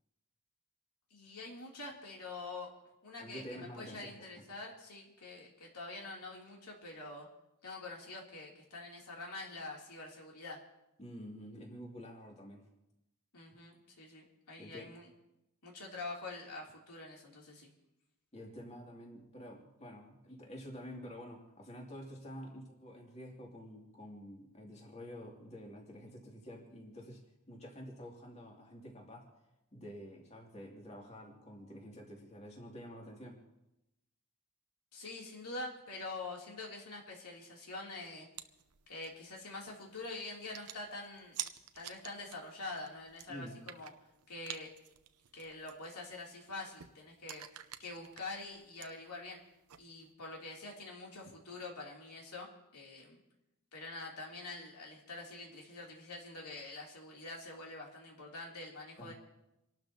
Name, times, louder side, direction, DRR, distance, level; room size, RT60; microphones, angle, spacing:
voice 1, 1.1-2.7 3.0-7.3 7.6-10.6 13.3-15.1 15.6-17.7 34.9-38.3 38.9-41.4 41.7-43.9 44.3-44.7 45.3-47.4 47.8-49.4 49.8-52.5 52.7-53.2 53.7-59.1, left 2 dB, 85° left, -2 dB, 3.0 m, -45 dB
voice 2, 3.2-4.1 11.0-12.6 14.6-14.9 18.3-27.2 27.5-29.3 29.7-33.4 43.3-43.6 59.0-59.1, equal, 30° left, -1 dB, 2.5 m, -49 dB
sound 1, 38.3-50.1, right 11 dB, 85° right, 0.7 m, -51 dB
28.5 x 12.0 x 2.8 m, 0.91 s
head